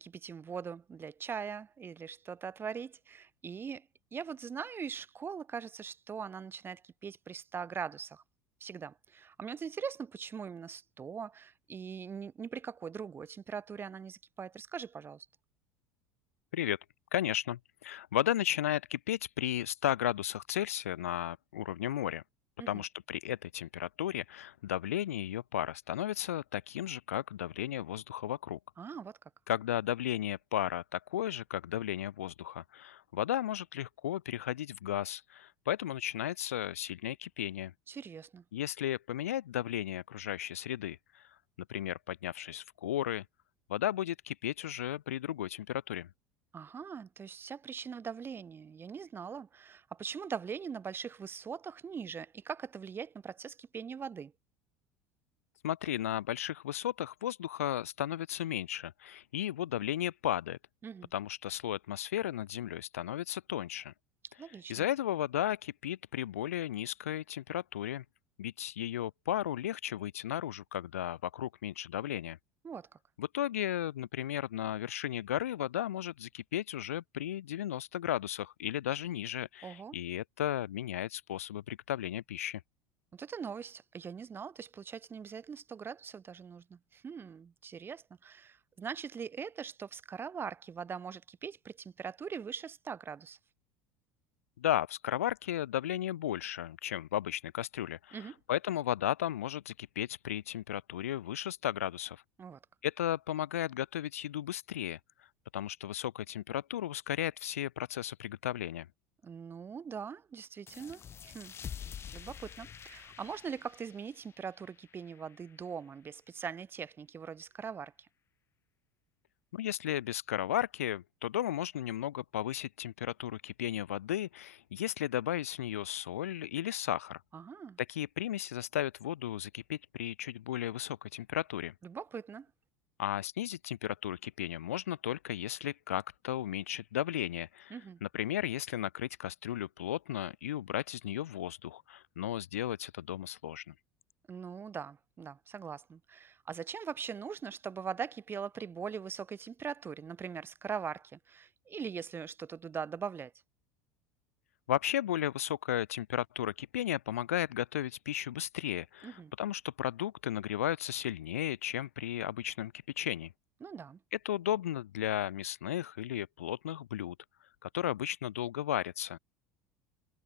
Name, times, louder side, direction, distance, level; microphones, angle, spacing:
voice 1, 0.0-8.2 8.6-15.3 22.6-22.8 28.8-29.2 37.9-38.4 46.5-54.3 60.8-61.1 64.4-64.9 72.6-72.9 79.6-80.0 83.1-93.4 98.1-98.3 102.4-102.6 109.2-111.5 112.1-117.9 127.3-127.8 131.8-132.5 137.7-138.0 144.3-153.3 159.0-159.3 163.6-164.0, right 6 dB, 30° right, 3.2 m, -41 dB
voice 2, 17.1-22.2 22.7-28.6 29.5-37.7 38.5-41.2 41.7-43.2 43.7-46.1 55.6-60.6 61.1-63.9 64.7-68.0 68.4-72.4 73.2-82.6 94.6-102.2 102.8-105.0 105.5-108.9 119.5-127.2 127.8-131.7 133.0-143.7 154.7-163.3 164.1-167.2 167.6-169.2, left 12 dB, 80° left, 0.4 m, -34 dB
sound 1, 110.7-115.9, left 8 dB, 35° left, 1.5 m, -48 dB
hypercardioid pair, 75°, 8 cm